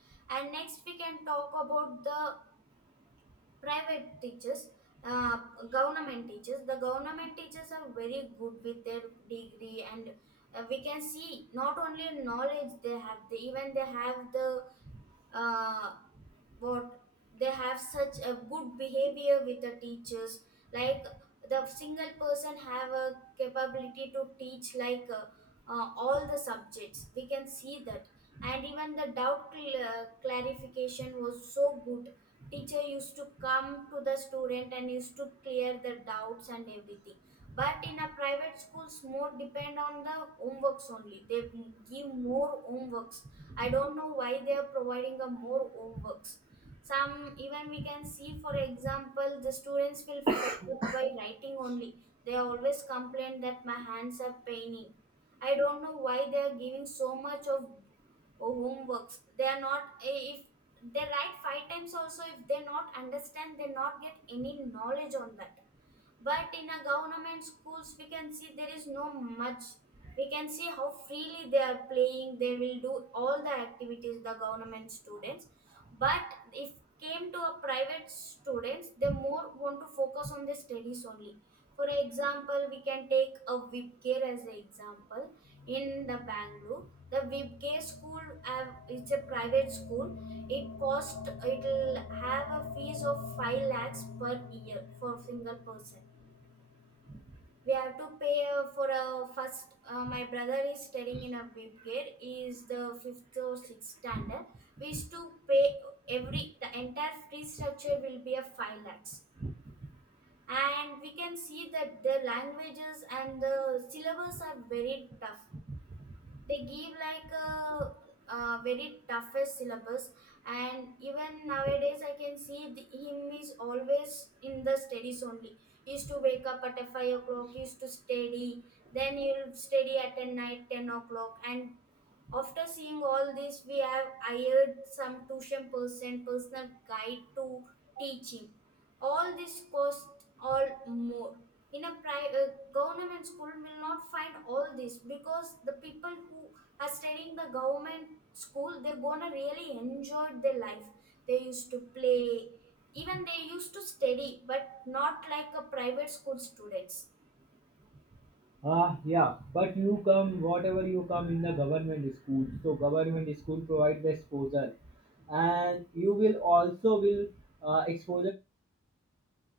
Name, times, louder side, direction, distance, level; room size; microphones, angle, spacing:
voice 1, 0.3-2.5 3.6-4.7 5.0-10.2 10.5-14.7 15.3-16.1 16.6-17.1 17.3-20.4 20.7-28.0 28.4-32.1 32.5-37.1 37.5-43.2 43.6-46.3 46.9-54.9 55.4-57.9 58.4-60.4 60.8-65.5 66.2-69.7 70.2-75.5 75.7-76.7 77.0-81.4 81.8-85.4 85.7-96.0 97.6-104.5 104.8-109.2 110.5-115.4 116.5-125.6 125.9-128.6 128.9-131.7 132.3-138.5 139.0-141.4 141.7-151.0 151.3-152.6 152.9-157.0 162.9-163.0, right 3 dB, 45° right, 0.9 m, -35 dB
voice 2, 50.3-51.0 101.1-101.2 104.1-104.2 104.9-105.0 106.3-106.4 109.4-109.5 158.6-164.7 165.3-167.3 167.6-168.3, right 2 dB, 25° right, 0.4 m, -29 dB
sound 1, 85.4-97.7, left 5 dB, 75° left, 0.4 m, -45 dB
3.1 x 2.5 x 2.3 m
head